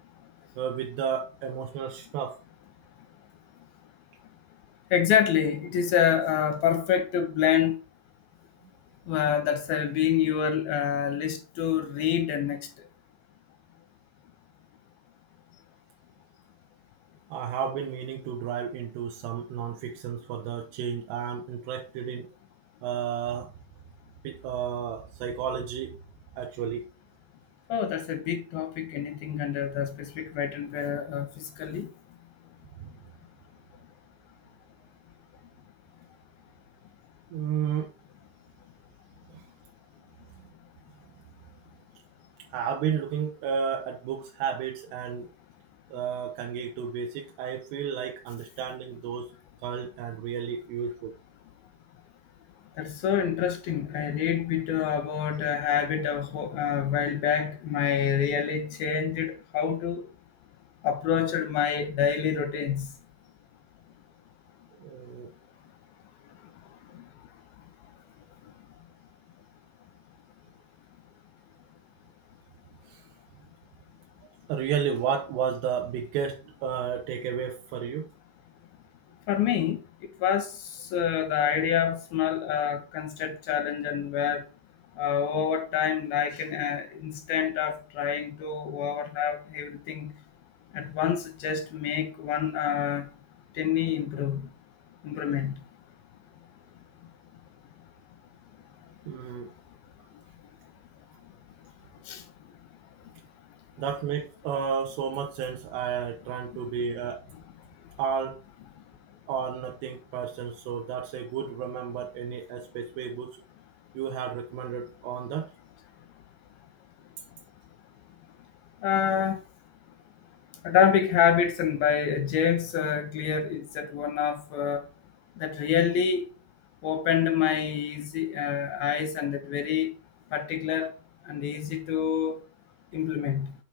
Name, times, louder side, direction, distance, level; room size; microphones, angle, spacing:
voice 1, 0.6-2.4 17.3-22.3 22.8-23.5 24.2-26.0 26.4-26.9 32.8-32.9 37.3-37.9 39.3-39.5 42.5-45.3 45.9-49.3 49.6-51.2 64.8-65.3 72.9-73.1 74.5-78.1 99.1-99.5 103.8-107.3 108.0-108.4 109.3-113.4 113.9-115.5, right 7 dB, 90° right, 2.7 m, -32 dB
voice 2, 4.9-7.8 9.1-12.6 27.7-31.9 52.8-60.1 60.8-62.9 79.3-79.8 80.2-84.4 85.0-90.1 90.7-93.1 93.6-94.5 95.0-95.6 102.1-102.2 118.8-119.4 120.6-124.8 125.4-126.3 126.8-129.9 130.3-130.9 131.3-132.4 132.9-133.5, left 8 dB, 85° left, 2.2 m, -27 dB
7.1 x 4.7 x 4.3 m
omnidirectional pair, 4.6 m